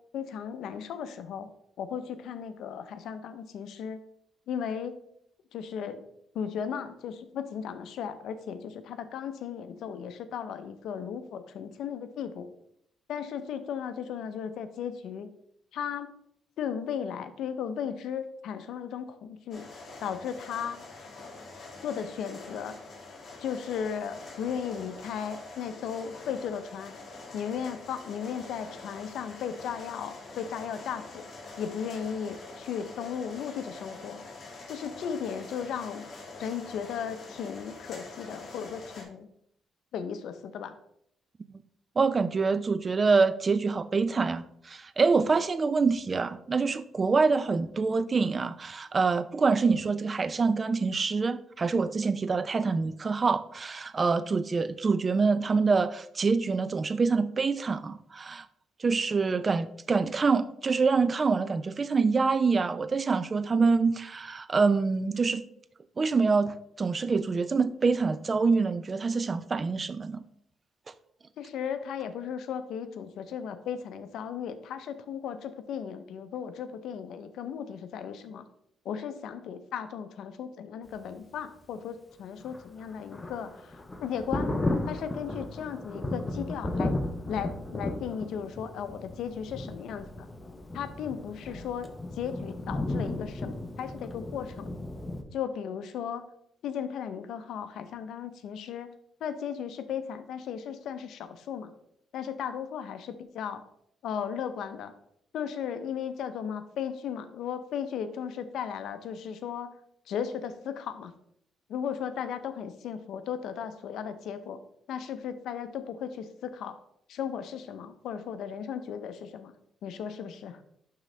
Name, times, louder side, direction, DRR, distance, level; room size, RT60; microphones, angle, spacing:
voice 1, 0.1-1.5 1.8-4.0 4.5-5.0 5.5-6.0 6.3-12.5 13.1-15.3 15.7-16.1 16.6-19.7 20.0-20.8 21.8-22.7 23.4-27.0 27.3-31.3 31.6-34.2 34.7-36.0 36.4-39.3 39.9-40.7 71.4-78.4 78.8-84.5 84.9-87.0 87.3-90.3 90.7-94.7 95.3-96.2 96.6-98.9 99.2-101.7 102.1-103.6 104.0-104.9 105.3-109.7 110.1-111.1 111.7-114.6 114.9-116.8 117.1-119.5 119.8-120.6, left 8 dB, 80° left, 10 dB, 0.7 m, -36 dB
Heavy Rain, 19.5-39.0, left 3 dB, 50° left, 2.2 m, -45 dB
voice 2, 42.0-58.5 58.8-65.4 66.0-70.2, right 4 dB, 35° right, 13 dB, 0.5 m, -26 dB
Thunder, 82.4-95.2, left 2 dB, 20° left, 0.9 m, -34 dB
11.0 x 3.8 x 3.3 m, 0.73 s
cardioid pair, 90°, 0 cm